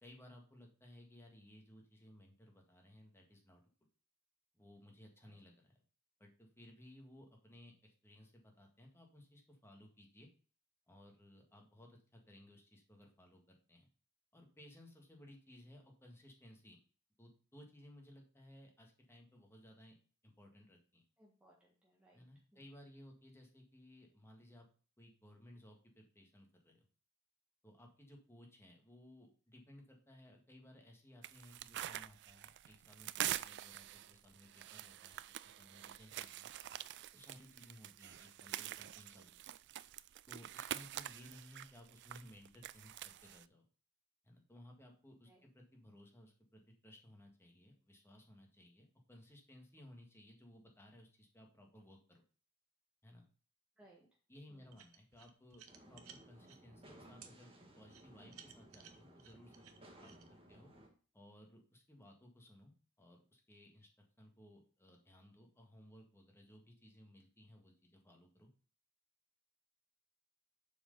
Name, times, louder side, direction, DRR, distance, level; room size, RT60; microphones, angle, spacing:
voice 1, 0.0-3.6 4.5-5.8 6.2-10.3 10.9-13.9 14.3-16.8 17.2-19.9 20.2-21.0 22.1-24.7 25.0-26.9 27.6-36.5 37.1-39.5 40.3-43.6 44.2-52.2 53.0-53.3 54.3-55.6 55.9-60.7 61.1-68.5, left 1 dB, 10° left, 1 dB, 1.7 m, -60 dB
voice 2, 21.2-22.2 22.5-22.6 45.2-45.5 53.8-54.0 54.5-54.8, right 1 dB, 5° right, -4 dB, 1.5 m, -66 dB
sound 1, 31.2-43.4, right 13 dB, 55° right, 0.3 m, -46 dB
Screwgate Carabiner, 54.7-56.6 57.2-57.3 57.9-60.3, right 8 dB, 80° right, 1.0 m, -58 dB
sound 2, 55.7-60.9, right 1 dB, 25° right, 1.6 m, -60 dB
7.1 x 4.7 x 5.3 m, 0.39 s
head